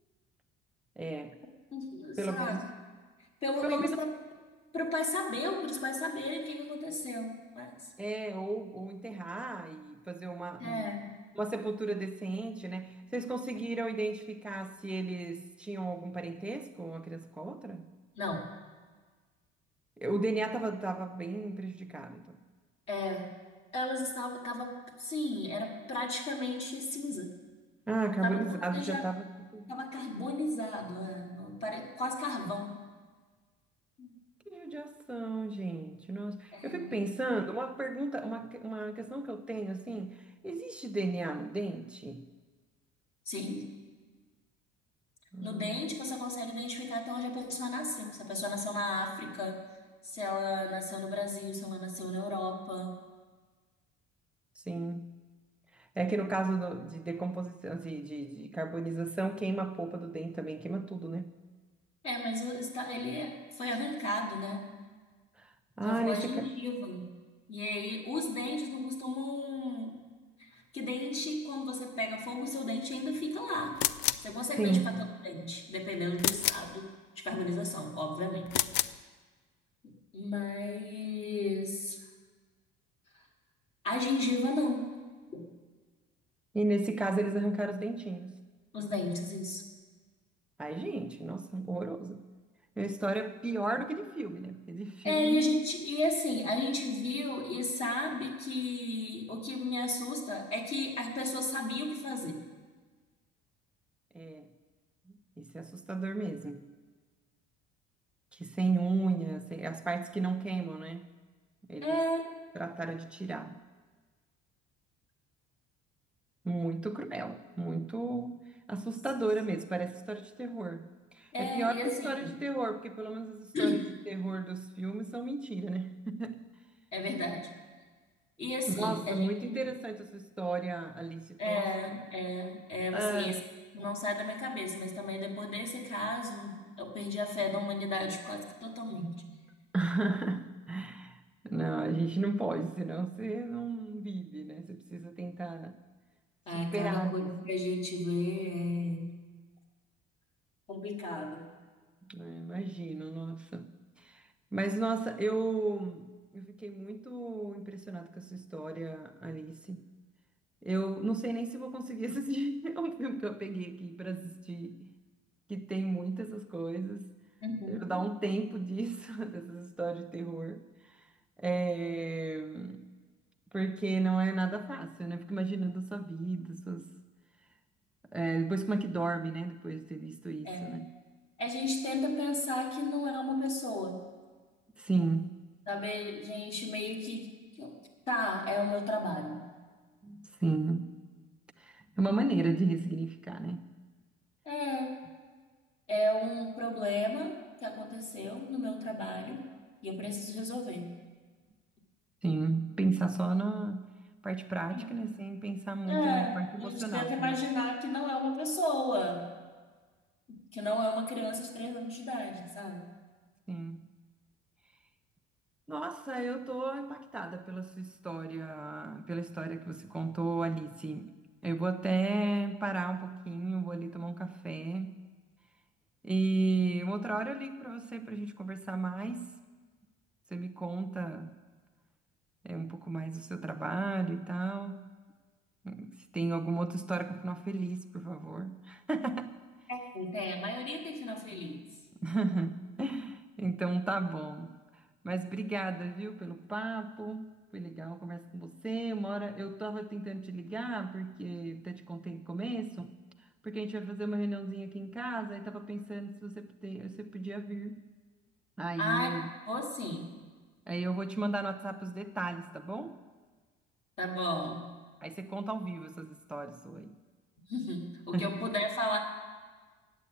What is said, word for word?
É, pelo menos, Pelo pelo menos menos para o pai saber, ou para os pais saberem o que que aconteceu. Mas, é, ou, ou enterrar e fazer uma, um- é, uma sepultura decente, né? Vocês conseguiram identificar se eles tinham algum parentesco, uma criança com a outra? não. O D N A tava, tava bem prejudicado, então. É, elas estavam, tava, sim, era praticamente cinza. Ah, Sabe, porque carbonizado já já tava tudo. estava carbonizado, é, pare- quase carvão. Que judiação, gente. Nossa. Eu fico pensando, uma pergunta, uma, uma questão que eu tenho, assim, existe D N A no dente? Sim. No dente você consegue identificar até onde a pessoa nasceu. Se a pessoa nasceu na África, se ela nasceu no Brasil, se ela nasceu na Europa. Sim. É que no caso do- de decomposição, de, de, de carbonização, queima a polpa do dente também, queima tudo, né? É, mas o- está- ele foi arrancado, né? Só Ah, ficou a nesse caso. gengiva. E aí, os dentes não costumam. Que dente, quando você pega fogo, o seu dente ainda fica lá. Você consegue identificar Sim. pelo dente, dependendo do estado de carbonização, obviamente. Mas a gengiva não. E nesse caso eles arrancaram os dentinhos. Os dentes, isso. Ai, gente, nossa, horroroso. É uma história pior do que de filme, né? Porque de É, e a filme. gente, e assim, a gente viu e sabe que o que me assusta é que as pessoas sabiam o que fazer. É, isso é assustador mesmo. Que sem unhas, sem- as partes que não queimam, né? Eles É, trataram de tirar. Muito cruel, muito assustadora mesmo, parece história de terror. É é, pior e que história de assim, terror, porque pelo menos as histórias de terror dos filmes são mentira, né? é verdade. E assim, a Nossa, muito gente, interessante essa história, Alice. Tô assim. é, é, é assim, Ah, esse não sai da minha cabeça, mas também depois desse caso, eu perdi a fé na humanidade quase que totalmente. não, a gente não pode, senão você não vive, né? Você precisa tentar É, cada superar coisa que a isso. gente vê é complicado. Né? Imagino, nossa. Mas, nossa, eu, eu fiquei muito impressionada com a sua história, Alice. Eu não sei nem se vou conseguir assistir. É um filme que eu peguei aqui para assistir, que tem muitas essas coisas. Eu vou dar Uhum. um tempo disso, dessas histórias de terror. É, porque não é nada fácil, né? Fico imaginando a sua vida, suas... é, depois como é que dorme, né? Depois de ter visto isso, né? É. A gente tenta pensar que não é uma pessoa, Sim, sabe? A gente meio que, tá, é o meu trabalho. sim. É uma maneira de ressignificar, né? É, é um problema que aconteceu no meu trabalho e eu preciso resolver. Sim, pensar só na parte prática, né? Sem pensar É, muito na parte a gente emocional tenta também. imaginar que não é uma pessoa, que não é uma criança de três anos de idade, sabe? Sim. Nossa, eu tô impactada pela sua história, pela história que você contou, Alice. Eu vou até parar um pouquinho, vou ali tomar um café. E uma outra hora eu ligo para você para a gente conversar mais. Você me conta é, um pouco mais do seu trabalho e tal. Se tem alguma outra história com final feliz, por favor. É, a maioria tem final feliz. Então tá bom. Mas obrigada, viu, pelo papo. Foi legal a conversa com você. Uma hora eu tava tentando te ligar, porque até te contei no começo, porque a gente vai fazer uma reuniãozinha aqui em casa, e tava pensando se você, podia- você podia vir. Aí, Ah, ou sim. aí eu vou te mandar no WhatsApp os detalhes, tá bom? Tá bom. Aí você conta ao vivo essas histórias suas aí. O que eu puder falar.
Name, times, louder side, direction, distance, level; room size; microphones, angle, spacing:
voice 1, 1.0-1.4 2.2-2.7 3.6-4.0 8.0-10.9 11.3-17.9 20.0-22.4 27.9-29.2 29.5-29.7 34.5-40.2 40.4-42.2 45.3-45.8 54.6-55.1 55.7-61.4 65.4-66.5 74.6-75.0 86.5-88.4 90.6-92.2 92.8-95.6 104.1-104.5 105.4-106.7 108.3-111.1 111.7-112.0 112.5-113.6 116.4-118.4 118.7-120.9 121.1-126.4 128.7-131.7 132.9-133.4 139.7-145.8 146.5-147.3 152.0-153.7 154.0-154.2 154.5-156.1 156.3-159.9 160.6-164.9 165.5-167.0 167.7-171.0 171.4-172.8 173.5-176.9 178.1-180.9 184.8-185.3 190.0-190.9 191.6-193.7 202.2-203.8 204.2-207.4 213.5-213.8 215.7-221.1 221.4-225.0 226.0-229.3 230.3-231.3 232.4-234.9 235.6-239.3 241.3-241.5 242.0-244.5 245.0-252.9 253.4-257.8 258.6-259.3 260.7-263.0 265.0-266.9 268.1-268.3, right 3 dB, 5° right, 0.6 m, -34 dB
voice 2, 1.7-2.7 3.4-4.1 4.7-7.9 10.6-11.1 18.1-18.4 22.9-23.3 23.7-24.7 25.0-27.3 28.2-29.1 29.7-32.8 34.0-34.2 36.5-37.1 43.3-43.6 45.4-49.6 50.0-52.9 62.0-64.7 65.8-67.1 67.5-70.0 70.4-73.8 74.2-74.8 75.2-76.9 77.2-78.7 79.8-82.0 83.8-84.9 85.3-85.5 88.7-89.6 95.0-102.4 111.8-112.4 121.3-122.3 123.5-123.8 126.9-127.5 128.4-129.7 131.4-133.4 133.7-139.1 146.5-149.2 150.7-151.5 167.4-168.0 180.4-180.7 181.4-184.0 185.7-187.3 187.6-187.7 188.1-189.4 194.5-195.0 195.9-199.4 199.8-200.9 204.7-204.9 205.9-209.2 210.3-212.8 239.7-241.6 258.8-259.1 259.5-260.1 264.0-264.7 267.5-269.0, left 1 dB, 30° left, 2.0 m, -34 dB
sound 1, 73.8-74.3 76.2-76.7 78.5-79.0, left 14 dB, 90° left, 0.4 m, -30 dB
11.0 x 8.4 x 8.6 m
cardioid pair, 155°, 19 cm